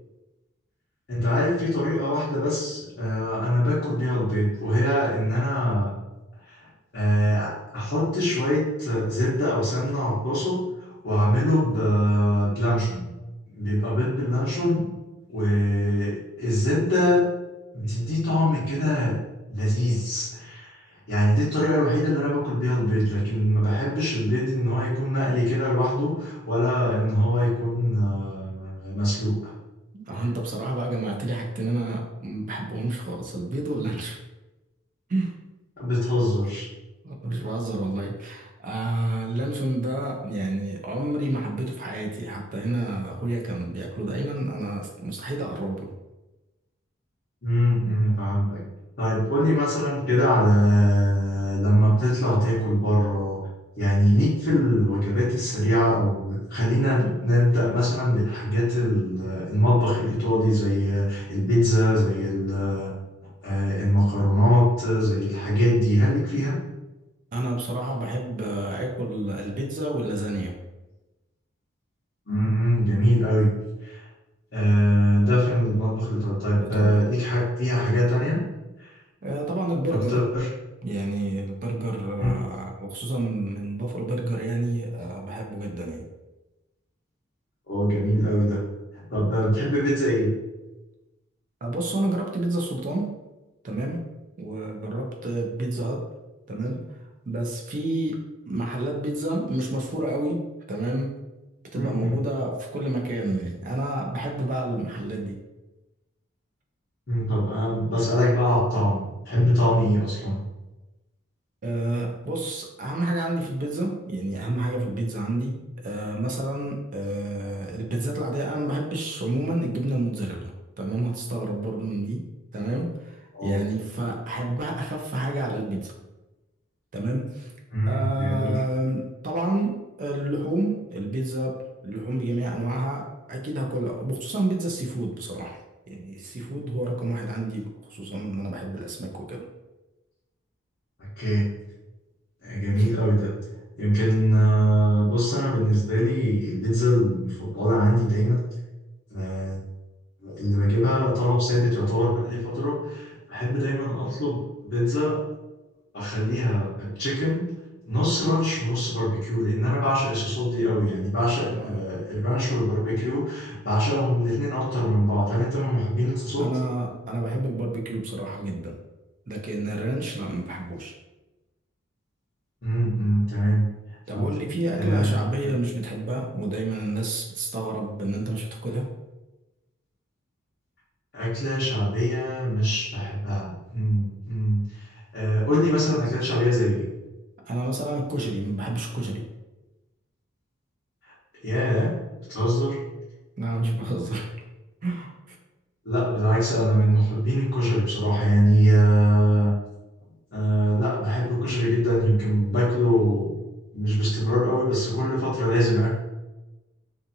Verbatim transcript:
انت عارف في طريقة واحدة بس آه انا باكل بيها البيض، وهي ان انا آه احط شوية زبدة او سمنة على الطاسة واعمله ب- بلانشون. بيبقى بيض باللانشون، والزبدة بتديه طعم كده لذيذ. يعني دي الطريقة الوحيدة اللي أنا باكل بيها البيض، لكن ما بحبش البيض إن هو يكون مقلي كده لوحده، ولا إن هو يكون آه، مسلوق. اه انت بصراحة بقى جمعت لي حاجتين انا ما بحبهمش خالص، البيض واللانشون. بتهزر؟ مش بهزر والله. آه اللانشون ده يعني عمري ما حبيته في حياتي، حتى هنا اخويا كان بياكله دايما، انا مستحيل اقرب له. امم فهمتك. طيب قولي مثلا كده على لما بتطلع تاكل بره، يعني ليك في الوجبات السريعة، أو خلينا نبدأ مثلا بالحاجات ال- المطبخ الإيطالي، زي البيتزا، زي ال- آه، المكرونات، زي الحاجات دي، هل ليك فيها؟ انا بصراحة بحب آه، اكل البيتزا واللازانيا. امم جميل قوي. آه ده في المطبخ الإيطالي. طيب آه الايطالي. ليك ح... فيها حاجات تانية آه طبعا البرجر. أكتر؟ يعني البرجر مم. آه وخصوصا من بافلو برجر، يعني آه بحبه جدا يعني. هو جميل قوي ده. طب آه، بتحب بيتزا إيه؟ آه بص انا جربت بيتزا السلطان، تمام، وجربت بيتزا هات، تمام. بس في محلات بيتزا مش مشهورة قوي، تمام، بتبقى مم. موجودة في كل مكان، يعني أنا بحب بقى المحلات دي. مم. طب أنا بسألك بقى على الطعم، تحب طعم إيه أصلا؟ أه بص، أهم حاجة عندي في البيتزا، يعني أهم حاجة في البيتزا عندي أه مثلا أه البيتزات العادية أنا ما بحبش عموما الجبنة الموتزاريلا، تمام، هتستغرب برضو من دي، تمام. اه. يعني فأحبها أخف حاجة على البيتزا، تمام. مم. جميل. آه طبعا اللحوم، البيتزا، اللحوم بجميع انواعها اكيد هاكلها، وبخصوصا بيتزا السي فود بصراحه، يعني السي فود هو رقم واحد عندي، خصوصا ان انا بحب الاسماك وكده. أوكي. جميل قوي ده. يمكن آه، بص أنا بالنسبة لي البيتزا المفضلة عندي دايما، آه، اللي بجيبها طلب ثابت يعتبر بقالي فترة. بحب دايما أطلب بيتزا، أخليها تشيكن نص رانش ونص باربيكيو، لأن أنا بعشق الصوصات دي قوي. يعني بعشق اه آه، الرانش والباربيكيو، بعشقهم الاتنين أكتر من بعض. هل أنت من محبين الصوصات؟ انا انا بحب الباربيكيو بصراحه جدا، لكن الرانش لا ما بحبوش. امم تمام. طب قول طب لي، في اكله آه شعبيه مش بتحبها ودايما الناس بتستغرب ان انت مش بتاكلها؟ أكلة شعبية مش بحبها. مم. مم. آه قول لي مثلا أكلات شعبية زي إيه؟ انا مثلا الكشري، ما بحبش الكشري. ياه، بتهزر؟ لا انا مش بهزر. لا بالعكس، أنا من محبين الكشري بصراحة. يعني آه آه لا، بحب الكشري جدا. يمكن باكله مش باستمرار قوي، بس كل فترة لازم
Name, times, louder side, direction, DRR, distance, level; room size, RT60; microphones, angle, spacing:
voice 1, 1.1-5.9 6.5-13.0 13.5-14.9 15.3-17.2 17.7-19.2 19.5-29.5 35.8-36.6 47.4-48.6 49.0-53.4 53.8-62.9 63.4-66.6 72.3-73.5 73.8-74.1 74.5-78.4 78.8-78.9 79.9-80.5 82.2-82.5 87.7-88.6 89.1-90.3 101.7-102.2 107.1-110.4 123.3-123.6 127.7-128.5 141.2-141.4 142.4-143.3 143.8-148.4 149.1-149.6 150.2-155.2 155.9-157.5 157.8-166.5 172.6-173.7 174.1-174.4 174.7-175.5 181.1-186.9 191.4-192.0 192.3-192.8 195.8-199.5 200.3-203.3 203.7-205.9, equal, 55° left, -10 dB, 0.8 m, -23 dB
voice 2, 29.9-34.2 35.1-35.3 37.0-45.9 67.3-70.6 76.6-77.0 79.2-80.3 80.8-86.1 91.6-93.2 93.6-94.1 94.4-96.1 96.5-101.1 101.7-105.4 111.6-125.9 126.9-127.5 127.9-135.6 135.9-139.5 142.8-142.9 161.4-161.8 166.4-168.8 169.3-170.9 174.1-178.9 187.5-189.3 193.4-194.3 194.8-195.4, right 1 dB, 40° right, 2 dB, 0.4 m, -29 dB
2.6 x 2.5 x 2.6 m, 1.0 s
head